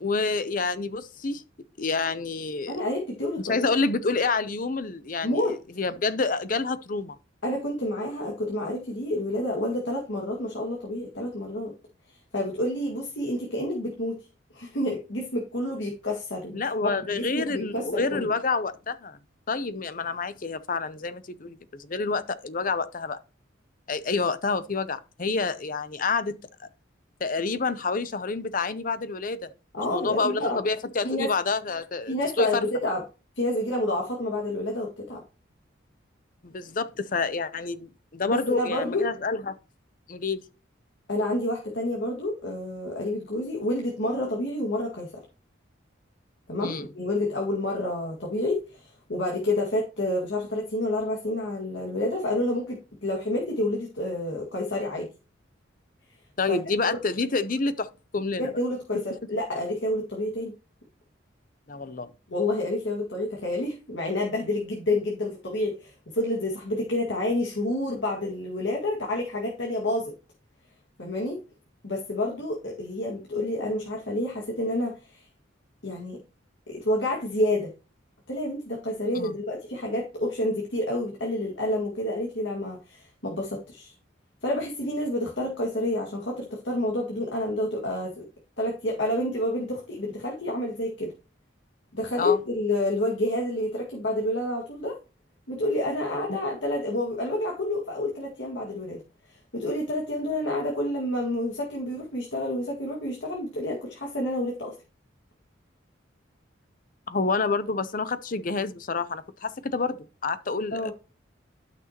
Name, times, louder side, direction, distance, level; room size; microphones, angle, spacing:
voice 1, 0.0-1.4 1.8-2.8 3.5-5.3 5.8-7.2 16.5-19.2 19.5-23.2 23.9-26.7 27.2-29.5 29.9-32.6 36.4-39.6 40.1-40.4 46.6-46.9 56.4-58.5 61.7-62.1 79.1-79.4 92.2-92.4 107.1-110.0 110.2-110.9, left 4 dB, 45° left, 0.6 m, -28 dB
voice 2, 2.7-3.7 5.2-5.5 7.4-11.7 12.3-14.2 14.5-18.3 29.7-30.6 31.0-31.3 32.1-33.0 33.4-35.2 38.3-39.1 41.1-45.2 46.5-55.1 56.5-56.9 58.4-60.5 62.3-70.1 71.0-71.4 71.8-75.3 75.8-76.2 76.7-77.7 78.3-83.9 84.4-88.3 88.6-91.1 91.9-95.0 95.5-99.0 99.5-104.7 110.7-110.9, left 1 dB, 70° left, 2.0 m, -29 dB
12.0 x 6.1 x 3.0 m
head